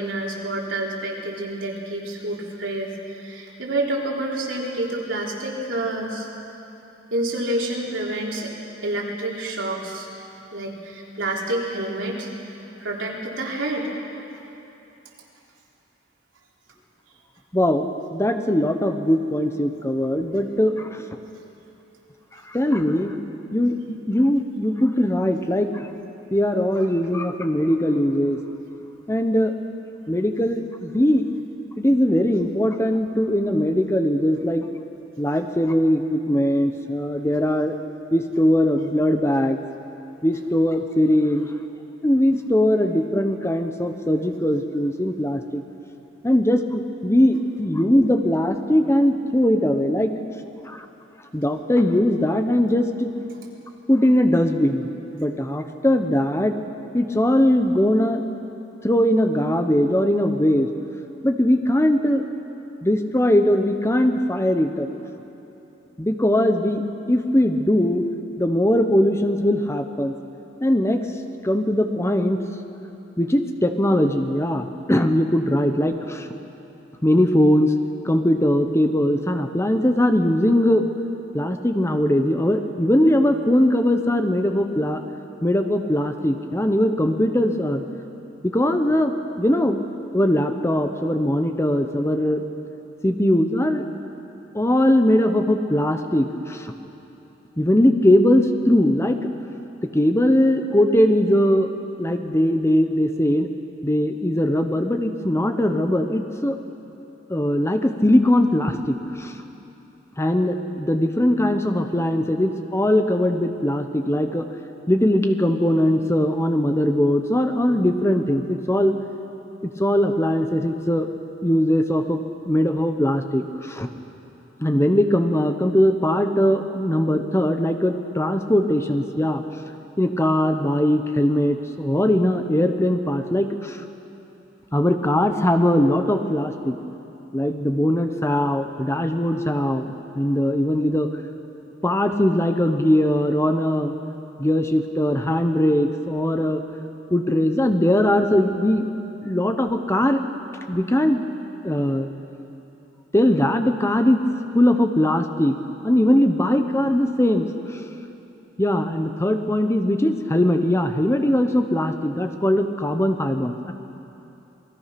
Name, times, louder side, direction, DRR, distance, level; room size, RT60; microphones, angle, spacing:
voice 1, 0.0-6.3 7.1-8.5 8.8-10.1 10.5-12.3 12.8-13.9, right 1 dB, 80° right, -3 dB, 3.8 m, -28 dB
voice 2, 17.5-21.1 22.4-23.2 23.5-25.9 26.3-28.4 29.1-29.5 30.1-31.3 31.8-34.7 35.2-37.8 38.1-39.6 40.2-41.5 42.0-45.6 46.2-50.1 50.7-50.9 51.3-53.1 53.9-54.9 55.1-56.6 56.9-58.2 58.8-60.7 61.2-62.2 62.8-64.9 66.0-68.1 68.4-70.1 70.6-71.0 71.4-72.4 73.2-76.3 77.0-77.8 78.0-80.8 81.3-85.0 85.4-87.8 88.4-89.8 90.1-92.4 93.0-93.8 94.5-96.7 97.6-99.2 99.8-101.7 102.0-103.5 103.8-106.6 107.3-109.4 110.2-114.5 114.9-118.9 119.6-121.1 121.4-122.2 122.5-123.9 124.6-129.4 130.0-133.8 134.7-136.8 137.3-141.1 141.8-143.9 144.4-146.6 147.1-148.9 149.2-150.2 150.7-151.3 151.6-152.1 153.1-154.2 154.5-155.6 155.8-157.8 158.6-163.7, left 1 dB, 15° left, 7 dB, 0.9 m, -20 dB
27.5 x 20.0 x 5.9 m, 2.9 s
head